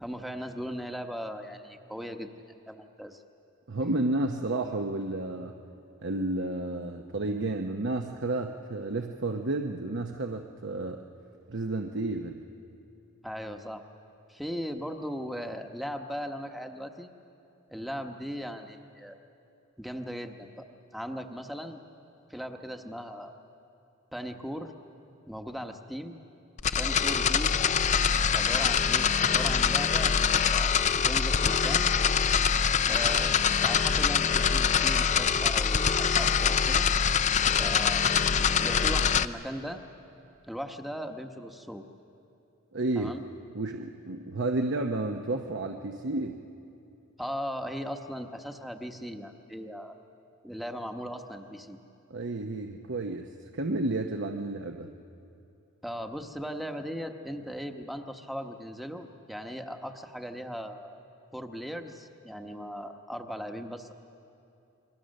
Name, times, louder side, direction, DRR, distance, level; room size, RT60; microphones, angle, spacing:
voice 1, 0.0-2.3 2.7-3.2 13.2-13.8 14.3-17.1 17.7-19.2 19.8-21.8 22.3-23.3 24.1-24.7 25.3-26.2 26.8-27.5 28.3-30.7 31.0-31.9 32.9-36.9 37.6-38.1 38.6-39.8 40.5-41.8 42.9-43.2 47.2-50.0 50.4-51.8 55.8-61.0 61.3-63.9, equal, ahead, 5 dB, 1.0 m, -38 dB
voice 2, 3.7-5.6 6.0-11.1 11.5-12.4 42.7-43.1 43.5-46.4 52.1-54.9, right 2 dB, 55° right, 4 dB, 0.9 m, -31 dB
sound 1, 26.6-39.3, left 7 dB, 35° left, 0.5 m, -24 dB
28.5 x 22.5 x 6.5 m, 2.8 s
head